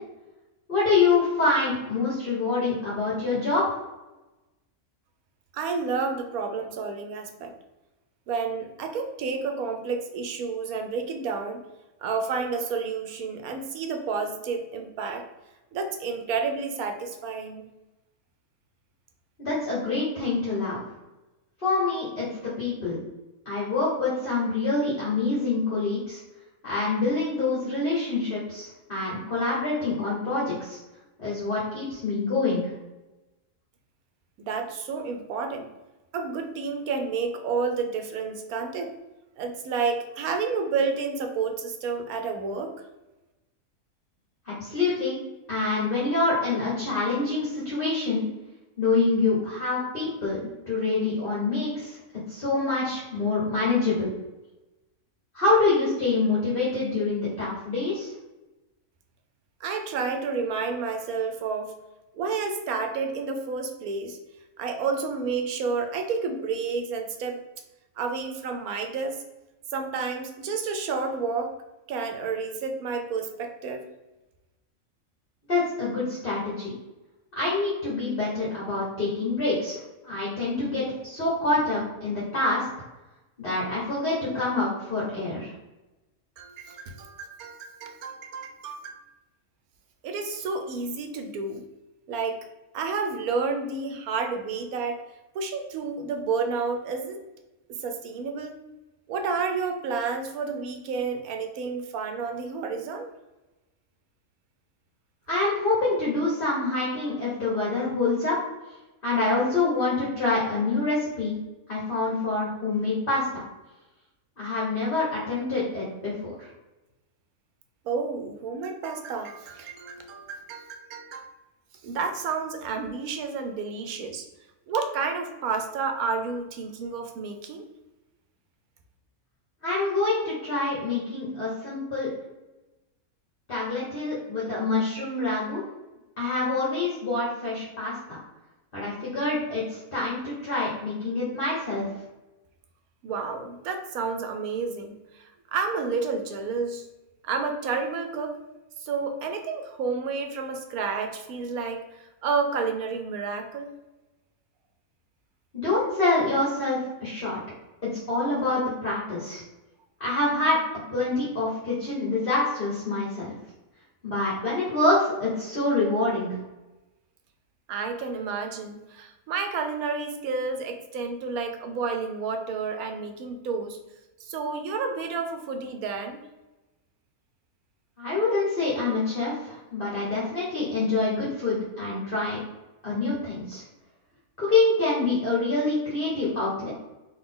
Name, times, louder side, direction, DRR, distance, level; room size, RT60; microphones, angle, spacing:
voice 1, 0.7-3.7 19.4-20.8 21.6-22.3 22.6-23.0 23.4-26.2 26.6-30.8 31.2-32.6 44.4-45.2 45.5-48.2 48.8-52.0 52.3-54.1 55.3-58.1 75.5-76.7 77.4-82.7 83.4-85.5 105.3-108.4 109.0-111.3 111.7-113.4 114.4-116.5 129.6-132.1 133.5-135.6 136.2-138.2 138.7-141.8 155.5-157.4 157.8-159.4 160.0-160.6 160.9-163.3 164.0-166.3 178.0-182.4 182.8-183.6 184.4-186.7, left 3 dB, 40° left, -6 dB, 1.4 m, -26 dB
voice 2, 5.5-7.5 8.3-11.6 12.0-15.3 15.7-17.6 34.4-35.7 36.1-38.9 39.4-42.7 59.6-61.7 62.1-64.2 64.6-67.4 68.0-69.2 69.7-71.6 71.9-73.8 86.4-89.0 90.0-91.6 92.1-92.4 92.7-95.0 95.3-97.2 97.7-98.6 99.1-103.1 117.8-121.3 121.8-124.3 124.7-127.7 143.0-146.9 147.2-148.4 148.8-153.7 158.2-158.3 167.7-173.8 174.2-176.2, right 4 dB, 85° right, 5 dB, 1.2 m, -30 dB
3.9 x 3.1 x 3.8 m, 1.0 s
omnidirectional pair, 1.5 m